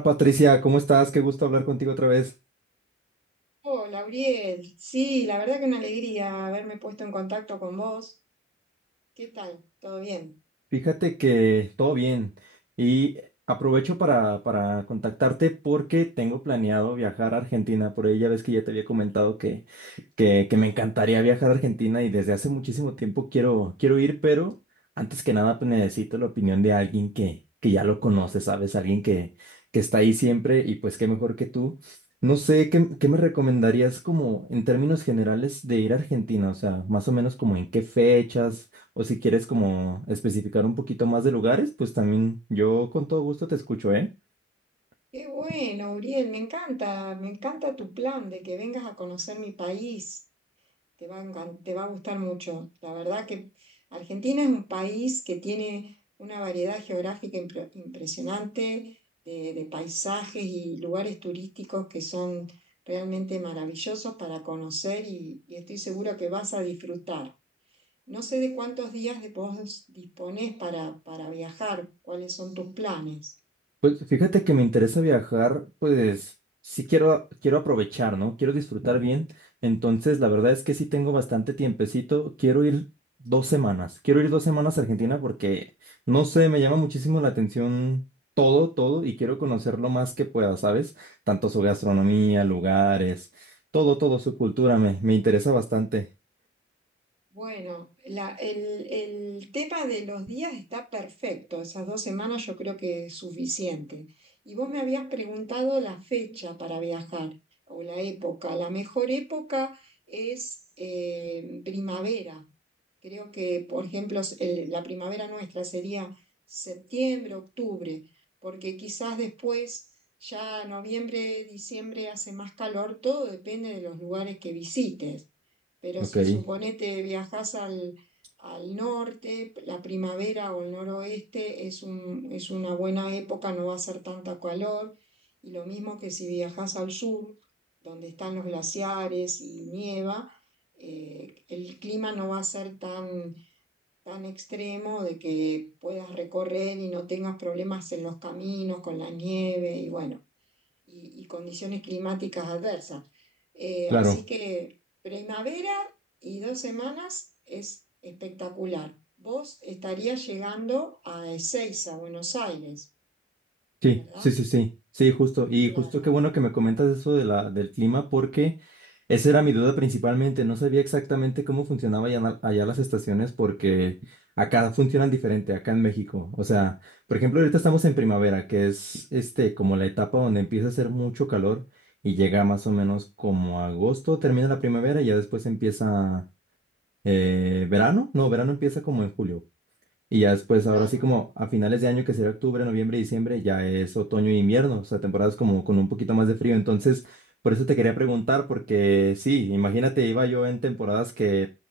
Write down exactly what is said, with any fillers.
Patricia, ¿cómo estás? Qué gusto hablar contigo otra vez. Hola, Gabriel. Sí, la verdad que una alegría haberme puesto en contacto con vos. ¿Qué tal? ¿Todo bien? Fíjate que todo bien y aprovecho para, para contactarte porque tengo planeado viajar a Argentina. Por ahí ya ves que ya te había comentado que, que, que me encantaría viajar a Argentina y desde hace muchísimo tiempo quiero, quiero ir, pero antes que nada pues necesito la opinión de alguien que, que ya lo conoce, ¿sabes? Alguien que, que está ahí siempre y pues qué mejor que tú. No sé, ¿qué, qué me recomendarías como en términos generales de ir a Argentina? O sea, más o menos como en qué fechas. O si quieres como especificar un poquito más de lugares, pues también yo con todo gusto te escucho, ¿eh? Qué bueno, Gabriel. Me encanta, me encanta tu plan de que vengas a conocer mi país. Te va a encan- te va a gustar mucho. La verdad que Argentina es un país que tiene una variedad geográfica impre- impresionante de, de paisajes y lugares turísticos que son realmente maravillosos para conocer y y estoy segura que vas a disfrutar. No sé de cuántos días de vos disponés para, para viajar, cuáles son tus planes. Pues fíjate que me interesa viajar, pues sí quiero, quiero aprovechar, ¿no? Quiero disfrutar bien. Entonces, la verdad es que sí tengo bastante tiempecito. Quiero ir dos semanas. Quiero ir dos semanas a Argentina porque, no sé, me llama muchísimo la atención todo, todo y quiero conocer lo más que pueda, ¿sabes? Tanto su gastronomía, lugares, todo, todo, su cultura me, me interesa bastante. Bueno, la- el, el tema de los días está perfecto, esas dos semanas yo creo que es suficiente. Y vos me habías preguntado la fecha para viajar o la época. La mejor época es eh, primavera. Creo que, por ejemplo, s- el- la primavera nuestra sería septiembre, octubre, porque quizás después, ya noviembre, diciembre hace más calor, todo depende de los lugares que visites. Pero Ok. si suponete viajas al, al norte, la primavera o el noroeste es un, es una buena época, no va a ser tanta calor. Y lo mismo que si viajas al sur, donde están los glaciares y nieva, eh, el clima no va a ser tan, tan extremo de que puedas recorrer y no tengas problemas en los caminos con la nieve y bueno y, y condiciones climáticas adversas. Eh, así Claro. que primavera y dos semanas es espectacular. Vos estarías llegando a Ezeiza, Buenos Aires, Sí, sí, ¿verdad? sí, sí, sí, justo. Y justo qué Claro. bueno que me comentas eso de la, del clima porque esa era mi duda principalmente. No sabía exactamente cómo funcionaba allá, na- allá las estaciones porque acá funcionan diferente, acá en México. O sea, por ejemplo, ahorita estamos en primavera, que es este como la etapa donde empieza a hacer mucho calor y llega más o menos como agosto, termina la primavera y ya después empieza eh, verano. No, verano empieza como en julio. Y ya después, ahora sí Claro. como a finales de año, que será octubre, noviembre, diciembre, ya es otoño e invierno, o sea, temporadas como con un poquito más de frío. Entonces, por eso te quería preguntar, porque sí, imagínate, iba yo en temporadas que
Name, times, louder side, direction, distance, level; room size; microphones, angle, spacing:
voice 1, 0.0-2.3 10.7-12.3 12.8-13.1 13.5-24.5 25.0-27.4 27.6-32.0 32.2-44.1 73.8-76.3 76.6-79.2 79.6-82.8 83.2-88.0 88.4-96.1 126.1-126.4 153.9-154.2 163.8-164.7 164.9-173.9 174.4-181.6 182.0-186.2 187.0-189.4 190.1-201.5, right 2 dB, 50° right, 0.9 m, -23 dB
voice 2, 3.6-8.1 9.2-10.3 45.1-50.2 51.0-55.9 56.2-58.9 59.3-62.5 62.9-67.3 68.1-73.3 97.3-104.1 104.5-107.3 107.7-112.5 113.0-116.2 116.5-118.1 118.4-119.8 120.2-125.2 125.8-128.0 128.4-134.9 135.4-137.4 137.8-140.4 140.8-143.4 144.1-150.2 150.9-153.0 153.5-154.7 155.0-155.9 156.2-157.8 158.0-162.8 164.1-164.3 165.7-166.1 190.7-190.9, right 2 dB, 35° right, 2.0 m, -32 dB
7.7 x 4.9 x 3.9 m
head